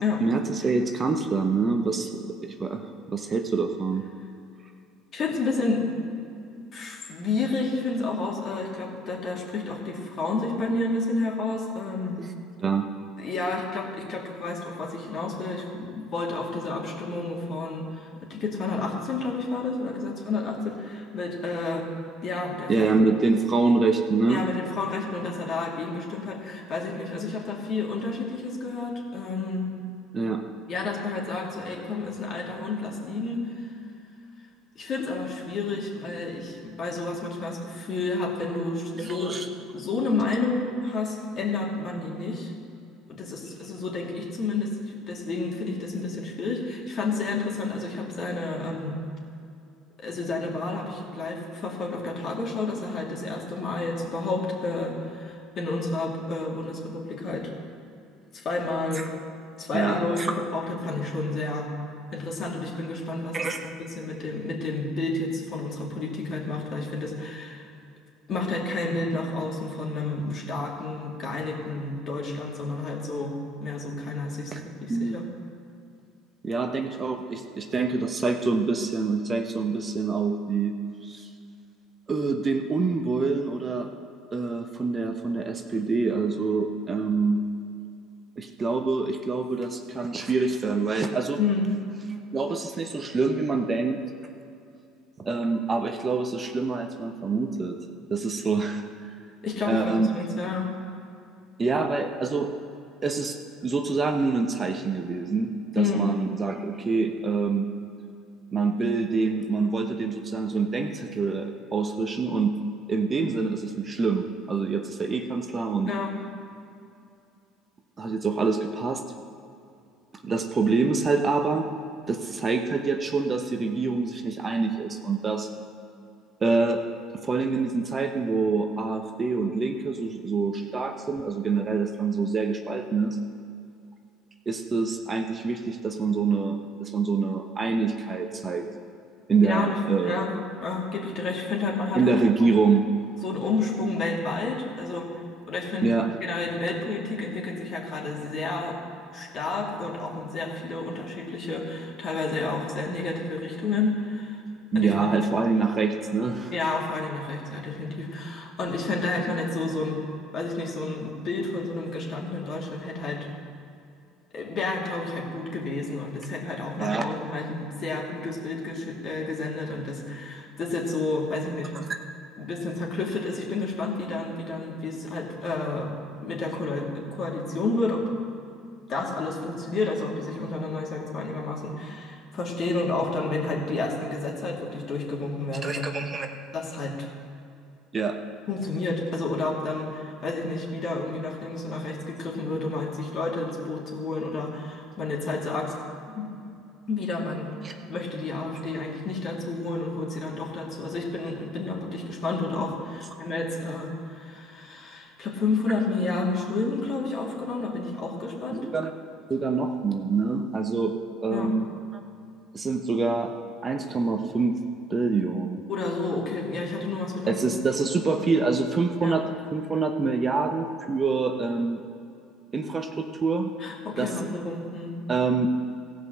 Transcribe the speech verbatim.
Ja. Merz ist ja jetzt Kanzler, ne? Was, ich, was hältst du davon? Ich finde es ein bisschen schwierig. Ich finde es auch aus, äh, ich glaube, da, da spricht auch die Frauensicht bei mir ein bisschen heraus. Ähm, Ja. ja, ich glaube, ich glaub, du weißt, auf was ich hinaus will. Ich wollte auf diese Abstimmung von Artikel zweihundertachtzehn, glaube ich, war das, oder Gesetz zweihundertachtzehn, mit, äh, ja, der Ja, ja, mit den Frauenrechten, ne? Ja, mit den Frauenrechten und dass er dagegen gestimmt hat, weiß ich nicht. Also ich habe da viel Unterschiedliches gehört. Ähm, Ja. ja, dass man halt sagt, so, ey, komm, ist ein alter Hund, lass liegen. Ich finde es aber schwierig, weil ich bei sowas manchmal das Gefühl habe, wenn du so, so eine Meinung hast, ändert man die nicht. Und das ist, also so denke ich zumindest, deswegen finde ich das ein bisschen schwierig. Ich fand es sehr interessant, also ich habe seine, ähm, also seine Wahl habe ich live verfolgt auf der Tagesschau, dass er halt das erste Mal jetzt überhaupt äh, in unserer äh, Bundesrepublik halt zweimal zwei Jahre gebraucht hat, fand ich schon sehr interessant und ich bin gespannt, was das ein bisschen mit dem, mit dem Bild jetzt von unserer Politik halt macht, weil ich finde, das macht halt kein Bild nach außen von einem starken, geeinigten Deutschland, sondern halt so mehr so, keiner ist sich wirklich sicher. Ja, denke ich auch. Ich, ich denke, das zeigt so ein bisschen, zeigt so ein bisschen auch die, äh, den Unwollen oder äh, von der von der S P D. Also ähm, ich glaube, ich glaube, das kann schwierig werden, weil also ich glaube, es ist nicht so schlimm, wie man denkt, ähm, aber ich glaube, es ist schlimmer, als man vermutet. Das ist so. Ich glaube, ähm, das ja. Ja, weil also es ist sozusagen nur ein Zeichen gewesen, dass mhm. man sagt, okay, ähm, man will dem, man wollte dem sozusagen so einen Denkzettel auswischen und in dem Sinne ist es nicht schlimm. Also jetzt ist er eh Kanzler und ja. hat jetzt auch alles gepasst. Das Problem ist halt aber, das zeigt halt jetzt schon, dass die Regierung sich nicht einig ist und dass äh, vor allem in diesen Zeiten, wo AfD und Linke so, so stark sind, also generell das Land so sehr gespalten ist, ist es eigentlich wichtig, dass man so eine, dass man so eine Einigkeit zeigt in der, ja, äh, ja, gebe ich dir recht. Ich finde halt, man hat in der Regierung so einen Umschwung weltweit. Also, oder ich finde, ja. generell die Weltpolitik entwickelt sich ja gerade sehr stark und auch in sehr viele unterschiedliche, teilweise ja auch sehr negative Richtungen. Und ja, halt vor allem nach rechts, ne? Ja, vor allem nach rechts, ja, definitiv. Und ich finde, da hätte man jetzt so, so ein, weiß ich nicht, so ein Bild von so einem gestandenen Deutschland hätte halt, wäre, glaube ich, halt gut gewesen. Und es hätte halt auch nach ja. außen halt ein sehr gutes Bild ges- äh, gesendet. Und das, das jetzt so, weiß ich nicht, ein bisschen zerklüftet ist. Ich bin gespannt, wie dann, wie dann, wie es halt äh, mit der Ko- Koalition wird, ob das alles funktioniert, also ob die sich untereinander, ich sage jetzt mal, einigermaßen verstehen und auch dann, wenn halt die ersten Gesetze halt wirklich durchgewunken werden, durchgewunken werden. Das halt ja. funktioniert. Also oder ob dann, weiß ich nicht, wieder irgendwie nach links und nach rechts gegriffen wird, um halt sich Leute ins Boot zu holen oder man jetzt halt sagt, wieder, man möchte die AfD eigentlich nicht dazu holen und holt sie dann doch dazu. Also ich bin, bin da wirklich gespannt und auch, wenn wir jetzt, äh, ich glaube, fünfhundert Milliarden Schulden, glaube ich, aufgenommen, da bin ich auch gespannt. Sogar, sogar noch mehr, ne? Also, ähm, ja. es sind sogar eins Komma fünf Billionen. Oder so, okay, ja, ich hatte nur was mit. Es ist, das ist super viel, also fünfhundert, ja. fünfhundert Milliarden für ähm, Infrastruktur. Okay, das, ähm,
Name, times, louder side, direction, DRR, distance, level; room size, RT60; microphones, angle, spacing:
voice 1, 0.2-4.1 12.2-12.3 12.6-12.9 22.7-24.4 30.1-30.4 39.0-39.4 59.7-60.3 63.3-63.6 74.5-74.6 74.9-75.2 76.4-81.3 82.1-83.9 84.3-87.5 88.4-91.4 92.3-94.0 95.2-97.8 98.1-98.8 99.7-100.1 101.6-102.5 103.0-103.4 103.6-107.7 108.5-112.6 112.9-115.9 118.0-119.0 120.2-121.6 122.1-125.5 126.4-126.8 127.1-133.2 134.5-138.7 139.3-140.2 141.9-142.9 145.8-146.1 154.7-156.5 166.8-167.0 171.9-172.0 185.6-186.3 187.9-188.2 197.6-197.7 208.5-208.9 209.3-211.6 212.5-213.3 213.6-214.6 214.9-215.6 217.3-221.8 222.5-223.5 224.0-224.1 225.1-225.5, right 4 dB, 30° right, 5 dB, 1.0 m, -26 dB
voice 2, 5.1-5.9 6.7-12.3 13.2-21.9 22.2-22.9 24.3-29.7 30.7-33.8 34.7-39.4 39.7-42.5 43.1-49.0 50.0-57.5 58.3-59.1 59.6-61.7 62.1-67.7 68.3-75.3 91.4-91.7 99.4-100.7 105.8-106.2 115.8-116.2 139.4-142.1 143.2-145.1 145.5-145.9 146.2-148.8 149.1-154.4 154.7-154.9 156.5-160.1 160.3-163.3 164.3-171.7 172.4-176.0 176.2-178.1 178.9-186.1 186.5-187.1 188.5-195.8 196.1-196.4 196.9-197.5 197.9-208.7 211.3-211.5 215.7-217.3 218.2-218.3 219.0-219.2 223.6-225.0, left 3 dB, 45° left, -2 dB, 2.7 m, -30 dB
16.0 x 5.5 x 6.4 m, 2.5 s
hypercardioid pair, 65°, 0 cm